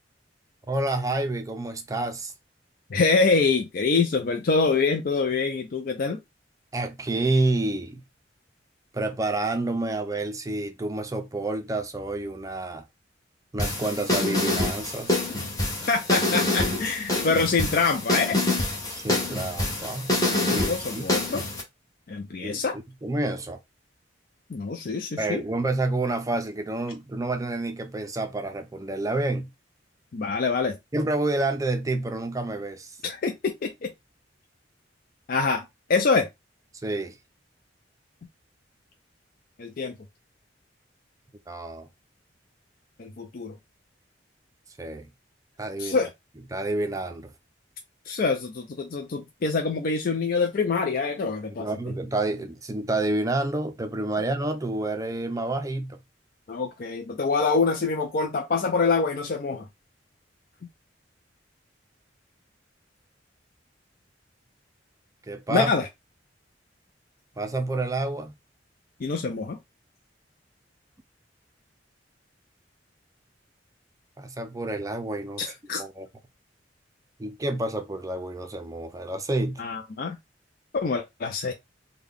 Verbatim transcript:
Hola Javi, ¿cómo estás? Hey, Christopher, todo bien, todo bien. ¿Y tú qué tal? Aquí preparándome a ver si tú me soportas hoy una, unas cuantas adivinanzas Pero sin trampa, ¿eh? sin trampa. Por supuesto. Empieza. Comienzo. No, sí, sí, Eh, sí. Voy a empezar con una fácil que tú no, tú no vas a tener ni que pensar para responderla bien. Vale, vale. Siempre voy delante de ti, pero nunca me ves. Ajá, eso es Sí, el tiempo, no, el futuro. sí. Está Sí. adivinando, está adivinando. Sí, tú, tú- tú- tú- tú piensas como que yo soy un niño de primaria, ¿eh? ¿Qué es lo que te pasa No, a porque ti? está, adi- si está adivinando, de primaria no, tú eres más bajito. Ok, pues te voy a dar una así mismo corta. Pasa por el agua y no se moja. ¿Qué pasa? Nada. Pasa por el agua. Y no se moja. Pasa por el agua y no se moja. ¿Y qué pasa por el agua y no se moja? El aceite. Ajá. ¿Cómo la sé?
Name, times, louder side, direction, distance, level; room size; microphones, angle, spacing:
voice 1, 0.7-2.3 6.7-8.0 8.9-12.8 13.5-15.2 18.9-20.2 20.5-21.0 22.4-22.6 23.0-23.6 25.2-29.5 30.9-33.0 36.8-37.2 41.5-41.9 44.8-45.1 45.6-46.1 46.5-47.3 51.6-56.0 65.3-65.7 67.4-68.3 74.2-75.4 75.8-76.1 77.2-79.6, right 2 dB, 20° right, 0.5 m, -29 dB
voice 2, 2.9-6.2 15.9-18.4 20.4-21.4 22.1-22.8 24.5-25.4 30.1-30.8 33.0-33.9 35.3-36.3 39.6-39.9 43.0-43.5 45.8-46.1 48.1-51.7 56.5-59.6 65.5-65.8 69.0-69.6 75.4-75.8 79.6-80.2 80.7-81.5, left 4 dB, 50° left, 0.4 m, -25 dB
sound 1, 13.6-21.6, left 2 dB, 20° left, 1.0 m, -26 dB
3.3 x 2.2 x 3.6 m
head